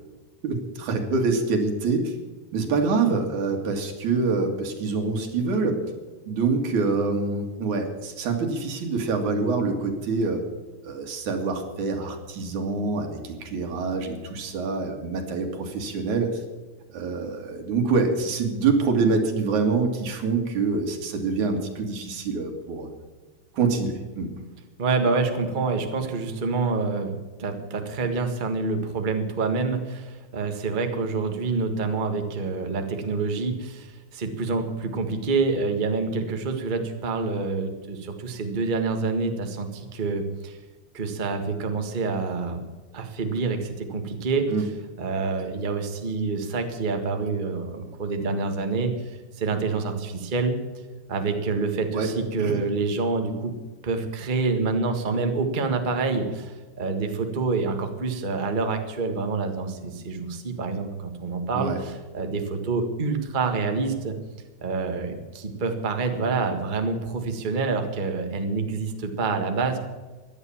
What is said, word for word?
Très mauvaise qualité, mais c'est pas grave, heu, parce que, heu, parce qu'ils auront ce qu'ils veulent. Donc hem, ouais, c c'est un peu difficile de faire valoir le côté, heu heu, savoir-faire artisan avec éclairage et tout ça, heu, matériel professionnel. Heu, donc ouais, c'est deux problématiques vraiment qui font que ç ça devient un petit peu difficile, heu, pour, heu, continuer. Mmh. Ouais, bah, ouais, je comprends et je pense que justement, heu, tu as tu as très bien cerné le problème toi-même. Heu, c'est vrai qu'aujourd'hui, notamment avec, heu, la technologie, c'est de plus en plus compliqué. Heu, il y a même quelque chose parce que là, tu parles, heu, de surtout ces deux dernières années, tu as senti que que ça avait commencé à à faiblir et que c'était compliqué. Mmh. Heu, il y a aussi ça qui est apparu, heu, au cours des dernières années, c'est l'intelligence artificielle, avec le fait Ouais. aussi que les gens, du coup, peuvent créer maintenant sans même aucun appareil, heu, des photos et encore plus, heu, à l'heure actuelle, vraiment là, dans ces ces jours-ci, par exemple, quand on en parle, Ouais. heu, des photos ultra réalistes, heu, qui peuvent paraître, voilà, vraiment professionnelles alors qu'elles n'existent pas à la base.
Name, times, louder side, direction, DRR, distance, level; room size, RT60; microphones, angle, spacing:
voice 1, 0.4-2.2 2.5-5.8 6.3-10.4 10.8-16.4 16.9-22.9 23.5-24.3 44.5-44.7 51.9-52.1 52.4-52.6 61.5-61.8, right 4 dB, 85° right, 4 dB, 3.6 m, -25 dB
voice 2, 24.8-40.6 40.9-42.6 42.9-44.5 45.0-50.6 51.1-53.5 53.8-64.1 64.6-69.8, right 4 dB, 25° right, 5 dB, 1.2 m, -27 dB
16.0 x 11.0 x 7.3 m, 1.3 s
omnidirectional pair, 3.3 m